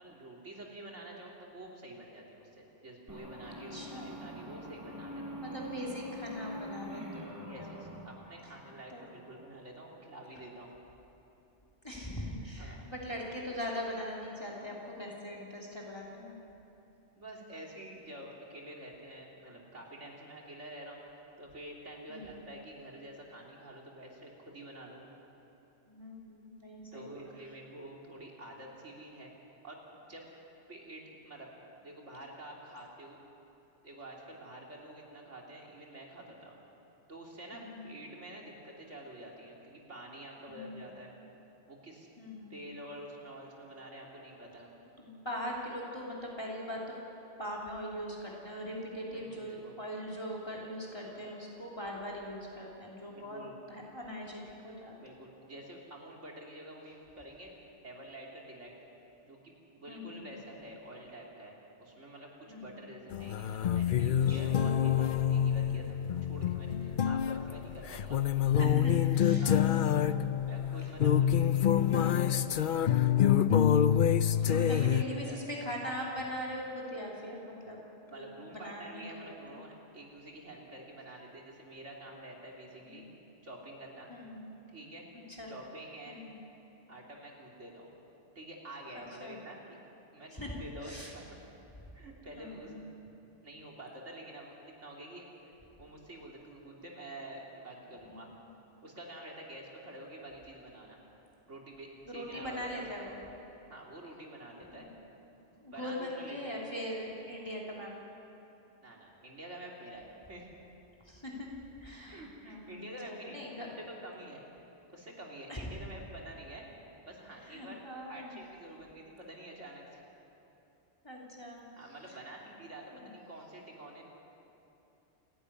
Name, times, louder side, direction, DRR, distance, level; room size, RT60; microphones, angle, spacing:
voice 1, 0.0-5.4 7.5-10.7 12.6-12.8 17.1-25.0 26.9-29.3 29.6-30.3 30.7-31.5 31.8-33.2 33.8-36.5 37.1-41.2 41.7-42.1 42.5-44.7 49.1-49.8 53.1-53.6 55.0-57.5 57.8-58.7 59.2-68.2 69.4-69.6 70.4-72.7 74.5-75.4 78.1-83.1 83.4-84.1 84.7-85.1 85.5-86.2 86.9-87.9 88.4-89.8 90.1-91.4 91.9-92.8 93.4-95.2 95.8-98.3 98.8-101.0 101.4-102.8 103.7-104.9 105.7-106.6 108.8-110.5 112.1-113.5 113.8-114.4 114.9-116.7 117.0-120.0 121.8-124.0, right 1 dB, 90° right, -2 dB, 3.6 m, -48 dB
sound 1, 3.1-9.5, equal, 15° right, 5.4 m, -45 dB
voice 2, 3.7-4.0 5.3-7.7 8.9-9.0 11.8-16.3 22.1-22.4 25.9-27.1 37.5-37.9 40.5-40.9 42.2-42.6 45.0-46.9 47.4-53.4 53.7-55.2 59.9-60.2 62.5-62.9 64.2-64.8 65.5-65.7 68.6-70.3 73.9-77.8 78.1-79.3 82.8-83.1 84.1-84.4 85.1-85.5 86.1-86.3 88.9-89.4 90.3-90.5 90.8-91.1 92.4-92.9 95.7-95.8 98.0-98.5 102.0-103.2 104.7-104.9 105.5-107.9 111.0-113.7 115.5-115.6 117.5-118.3 121.0-121.6, left 1 dB, 20° left, -4 dB, 3.1 m, -41 dB
sound 2, 63.1-75.0, left 9 dB, 55° left, 0.6 m, -27 dB
28.5 x 11.5 x 9.8 m, 2.9 s
omnidirectional pair, 1.2 m